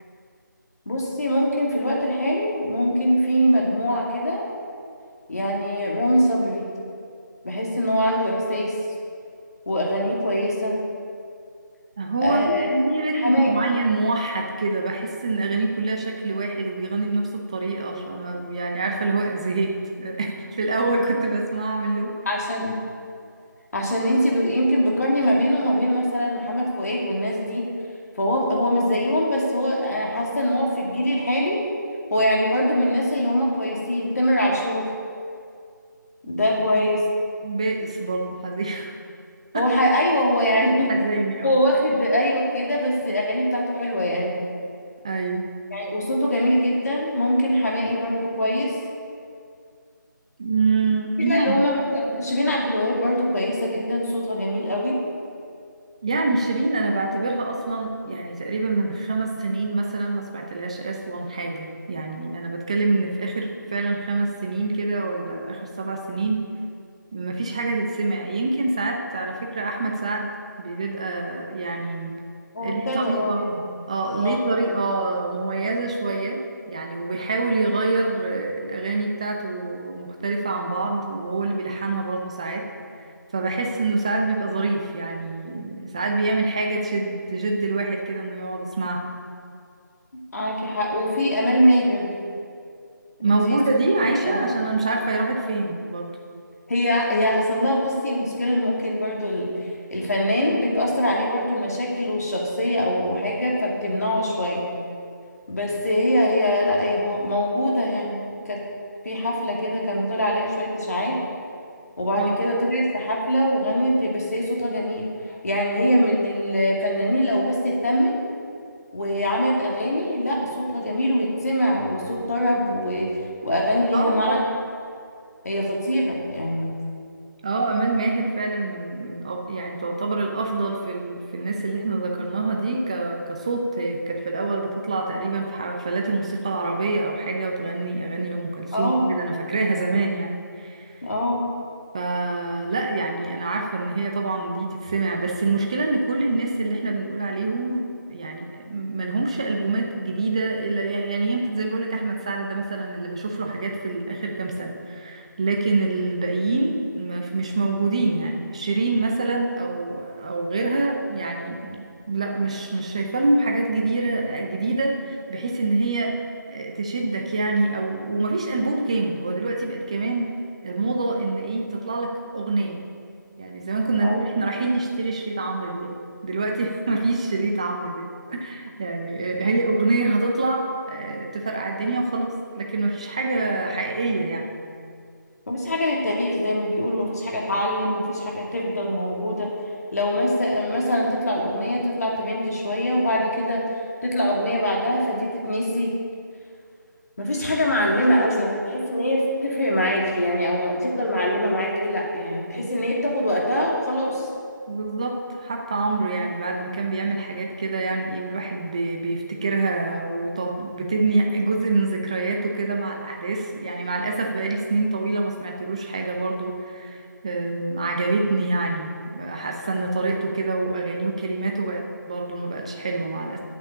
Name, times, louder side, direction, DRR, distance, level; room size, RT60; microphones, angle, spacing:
voice 1, 0.9-4.4 5.3-6.7 7.4-8.7 9.7-10.8 12.2-12.7 13.1-13.5 22.3-22.8 23.7-27.7 28.1-31.6 32.1-34.9 36.2-37.0 39.5-40.9 41.4-44.4 45.7-48.7 51.2-55.0 72.5-73.6 74.2-74.4 90.3-92.1 93.3-93.6 94.2-94.4 96.7-99.5 99.9-104.6 105.5-108.6 109.0-111.2 112.0-115.1 115.4-118.1 118.9-123.1 123.4-124.4 125.4-126.7 138.7-139.1 141.0-141.4 174.0-174.2 185.5-189.5 189.9-193.6 194.0-195.9 197.2-204.3, equal, 50° left, -2 dB, 2.5 m, -23 dB
voice 2, 12.0-19.7 20.0-22.1 36.3-36.4 36.7-36.9 37.4-38.9 39.5-39.7 40.9-41.5 45.0-45.4 50.4-51.7 56.0-66.5 67.1-70.3 70.6-72.1 72.6-73.5 73.9-76.4 76.7-82.7 83.3-89.1 93.2-96.1 112.2-112.3 123.9-124.4 127.4-140.3 140.6-140.9 141.9-166.2 166.5-170.3 170.6-172.8 173.4-176.0 176.2-184.5 202.6-202.7 204.7-223.4, right 3 dB, 20° right, 1 dB, 0.7 m, -25 dB
8.6 x 6.5 x 8.5 m, 2.3 s
figure-of-eight pair, 170°, 11 cm